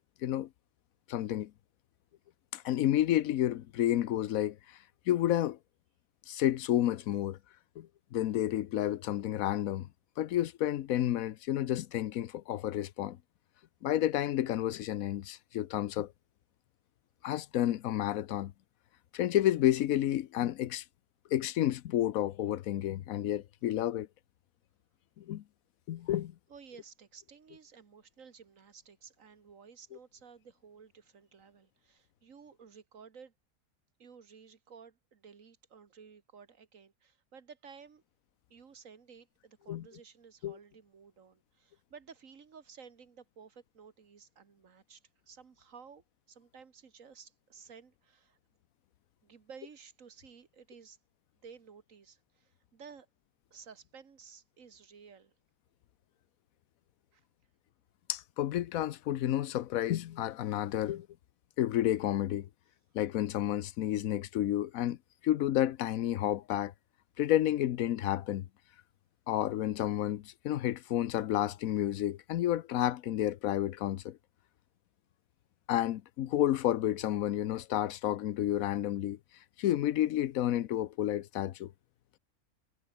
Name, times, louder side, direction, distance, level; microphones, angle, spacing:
voice 1, 1.1-1.5 2.5-4.8 5.1-5.6 6.3-7.4 7.8-9.9 10.2-13.2 13.8-16.1 17.2-18.5 19.1-20.8 21.3-24.1 25.2-25.4 25.9-26.3 39.7-39.8 40.4-40.6 58.1-61.1 61.6-62.5 62.9-65.0 65.2-66.7 67.2-68.5 69.3-74.2 75.7-79.2 79.6-81.7, left 12 dB, 70° left, 1.1 m, -30 dB
voice 2, 26.5-33.3 34.0-38.0 38.5-48.4 49.2-51.0 51.4-53.1 53.5-55.3 57.1-57.2, right 6 dB, 60° right, 2.0 m, -54 dB
omnidirectional pair, 1.6 m